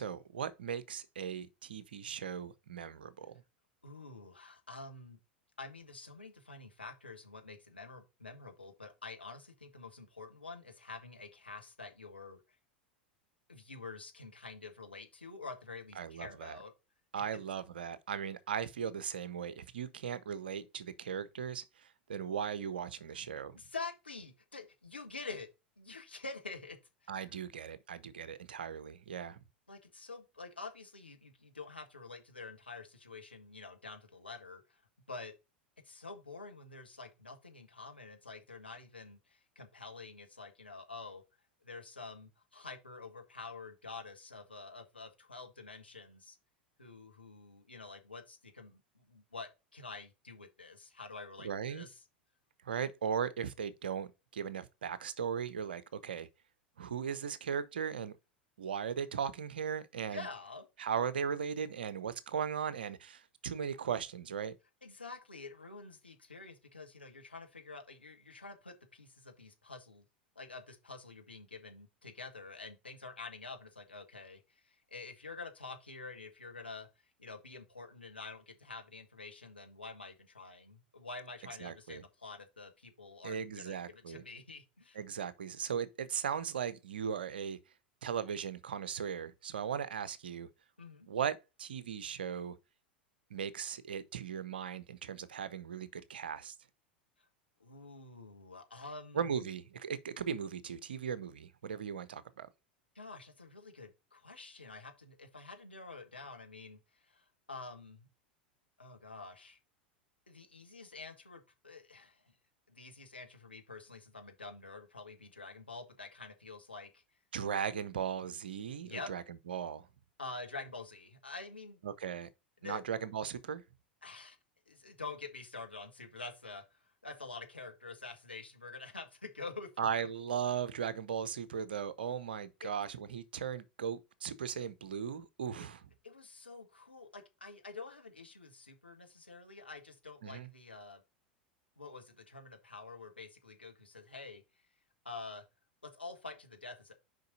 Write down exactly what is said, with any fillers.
So, what makes a T V show memorable? Ooh, um, I mean, there's so many defining factors in what makes it memor memorable, but I honestly think the most important one is having a cast that your viewers can kind of relate to, or at the very I least care love that. about. I Because love that. I mean, I feel the same way. If you can't relate to the characters, then why are you watching the show? exactly! D you get it! You get it! I do get it. I do get it entirely. Yeah. Like, it's so like, obviously, you you you don't have to relate to their entire situation, you know, down to the letter, but it's so boring when there's, like, nothing in common. It's like they're not even compelling. It's like, you know, "Oh, there's some hyper overpowered goddess of, uh, of of twelve dimensions who who, you know, like, what's the com what can I do with this? How do I relate to Right? this?" Right? Or if they don't give enough backstory, you're like, okay, who is this character and why are they talking here? And Yeah. how are they related? And what's going on? And too many questions, right? Exactly, it ruins the experience because, you know, you're trying to figure out like, you're you're trying to put the pieces of these puzzle like, of this puzzle you're being given together, and things aren't adding up, and it's like, "Okay, I if you're gonna talk here, and if you're gonna, you know, be important and I don't get to have any information, then why am I even trying? Why am I trying to understand Exactly. the plot if the people aren't even gonna give it to Exactly. me?" Exactly. So it, it sounds like you are a television connoisseur. So I want to ask you, Mhm. what T V show makes it to your mind in terms of having really good cast? Ooh, Or um movie. It, it, it could be movie too, T V or movie, whatever you want to talk about. Gosh, that's a really good question. I have to if I had to narrow it down, I mean, um, oh gosh. The easiest answer would p eh the easiest answer for me personally, since I'm a dumb nerd, would probably be Dragon Ball, but that kinda feels like Dragon Ball Z or Yep, Dragon Ball? uh, Dragon Ball Z. I mean, Okay. Not the Dragon Ball Super? s don't get me started on Super, that's a that's a lot of character assassination we're gonna have to go I through. love Dragon Ball Super though. Oh my It was gosh, when he turned Go Super Saiyan Blue, oof. it was so cool, like, I I don't have an issue with Super necessarily, I just don't like Mhm. the, uh what was it? The Tournament of Power where basically Goku says, "Hey, uh, let's all fight to the death,"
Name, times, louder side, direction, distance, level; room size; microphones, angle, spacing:
voice 1, 0.0-3.3 16.0-16.6 17.1-23.6 27.1-29.4 51.4-51.9 52.6-56.3 56.8-58.1 58.6-60.3 60.8-64.5 81.6-82.0 83.2-84.2 84.9-87.6 88.0-90.5 91.1-92.5 93.3-96.5 99.1-102.5 117.3-119.9 121.8-122.3 122.6-123.6 129.8-135.9 140.2-140.5, right 7 dB, 70° right, 0.8 m, -38 dB
voice 2, 3.8-5.2 5.6-12.4 13.5-16.7 17.3-17.4 23.6-25.5 25.8-27.3 29.7-34.8 35.1-35.3 35.8-41.2 41.6-46.4 46.8-52.0 60.0-60.7 64.8-70.0 70.3-76.9 77.2-85.0 90.8-91.1 97.6-99.5 102.9-108.1 108.8-109.6 110.3-112.3 112.7-117.0 118.8-119.1 120.2-121.8 122.6-122.8 124.0-124.4 124.7-130.1 132.6-132.8 136.0-141.0 141.8-144.4 145.0-145.4 145.8-146.9, left 3 dB, 85° left, 1.4 m, -48 dB
6.5 x 5.3 x 3.9 m
figure-of-eight pair, 85°, 5 cm